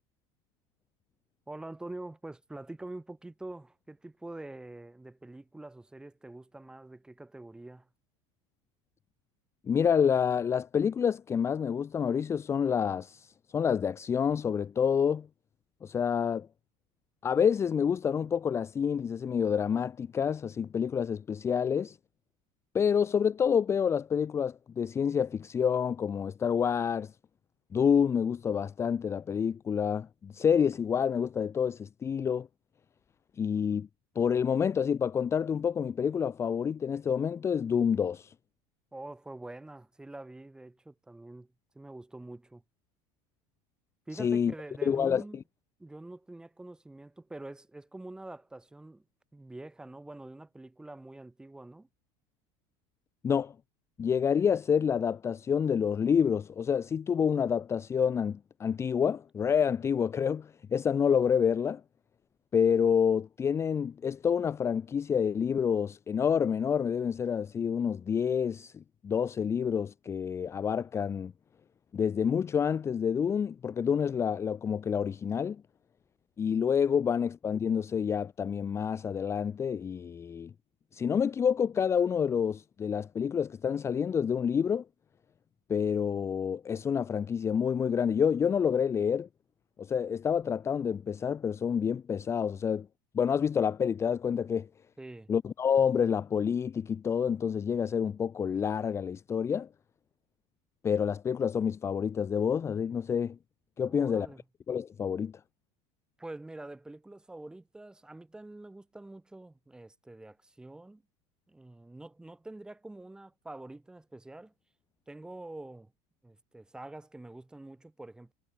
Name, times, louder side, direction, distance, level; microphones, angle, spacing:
voice 1, 1.5-7.9 38.9-41.5 41.7-42.6 44.1-45.4 45.8-49.0 49.3-51.9 95.0-95.3 103.8-104.4 106.2-111.0 111.5-114.5 115.1-115.9 116.2-118.3, right 2 dB, 5° right, 2.0 m, -45 dB
voice 2, 9.7-15.3 15.8-16.5 17.2-22.0 22.7-27.1 27.7-32.5 33.4-33.9 34.2-38.3 44.1-44.5 44.8-45.2 53.2-53.5 54.0-61.8 62.5-71.3 71.9-75.6 76.4-80.5 80.9-84.8 85.7-89.3 89.8-92.9 93.1-94.7 95.3-99.7 100.8-103.4 103.8-104.3 104.7-105.3, left 7 dB, 20° left, 0.8 m, -28 dB
supercardioid pair, 150°, 14 cm